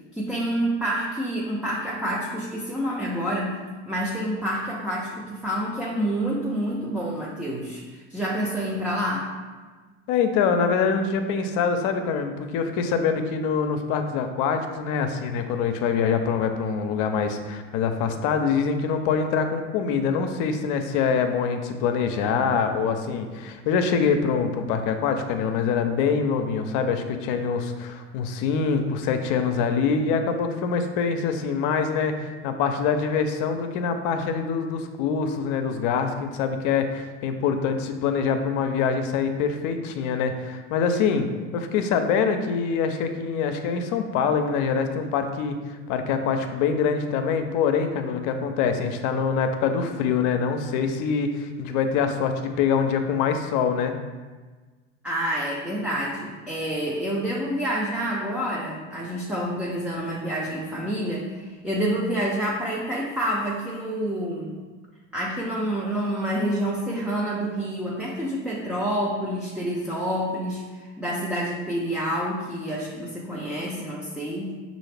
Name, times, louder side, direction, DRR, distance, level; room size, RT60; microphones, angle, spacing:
voice 1, 0.1-3.6 3.9-9.3 55.0-64.6 65.1-74.6, equal, 5° right, -5 dB, 0.5 m, -28 dB
voice 2, 10.1-41.3 41.5-53.9, left 6 dB, 55° left, 7 dB, 0.6 m, -24 dB
5.4 x 2.5 x 3.3 m, 1.4 s
hypercardioid pair, 90°, 37 cm